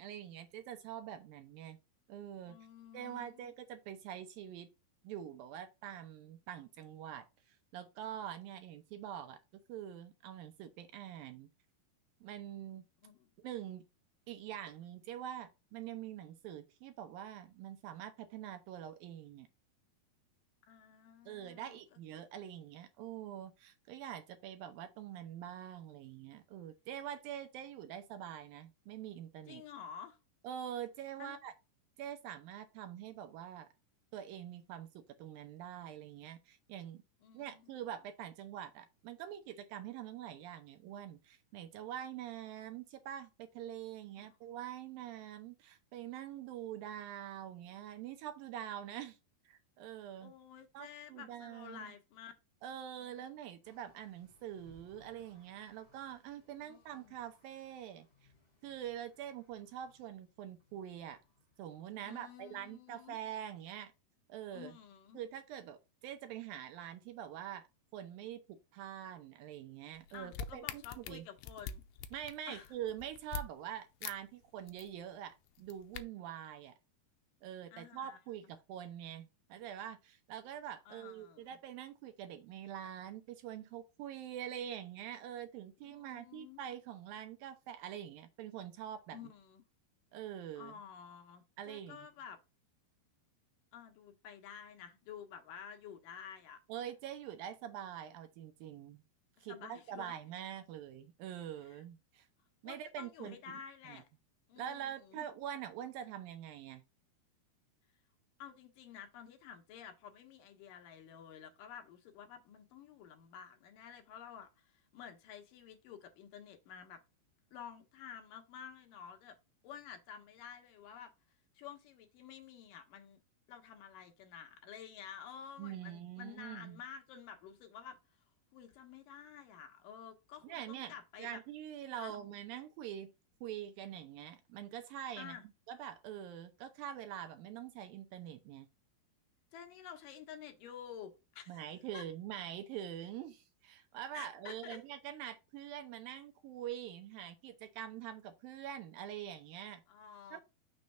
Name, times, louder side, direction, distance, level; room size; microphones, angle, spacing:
voice 1, 0.0-1.8 2.1-2.6 2.9-4.7 5.0-9.4 9.7-11.5 12.2-12.9 13.4-13.8 14.3-19.5 21.3-29.6 30.4-31.5 32.0-33.7 34.1-37.0 37.3-49.2 49.5-50.3 50.7-51.9 52.6-58.1 58.6-61.2 61.6-63.9 64.3-64.7 65.1-71.3 72.1-76.7 77.4-89.3 90.1-90.8 91.6-92.1 96.7-99.0 99.4-102.3 102.6-103.4 103.9-104.0 104.6-106.8 125.6-126.8 130.4-130.9 131.2-133.1 133.4-135.4 135.7-138.7 141.5-149.8 150.3-150.4, right 10 dB, 75° right, 2.4 m, -45 dB
voice 2, 2.4-3.5 13.0-13.3 20.7-21.8 29.5-30.2 31.2-31.4 37.2-37.8 44.2-44.3 50.2-52.3 53.0-53.3 56.6-57.1 62.0-63.2 64.5-65.2 70.1-71.8 72.5-72.7 77.7-78.2 80.9-81.6 85.8-86.6 89.1-89.6 90.6-92.4 93.7-96.6 99.4-100.2 101.6-101.8 102.6-104.1 104.5-105.3 108.4-117.0 117.5-119.4 119.6-121.1 121.5-123.2 123.5-128.0 128.5-131.4 132.0-132.1 135.2-135.4 139.5-141.6 141.9-142.0 144.1-144.8 149.9-150.4, left 8 dB, 70° left, 2.5 m, -51 dB
sound 1, 53.6-62.7, left 3 dB, 40° left, 0.6 m, -69 dB
sound 2, 69.9-73.5 74.0-74.1 74.4-74.9 75.5-76.0, left 7 dB, 85° left, 2.6 m, -43 dB
6.3 x 3.1 x 5.7 m
omnidirectional pair, 4.4 m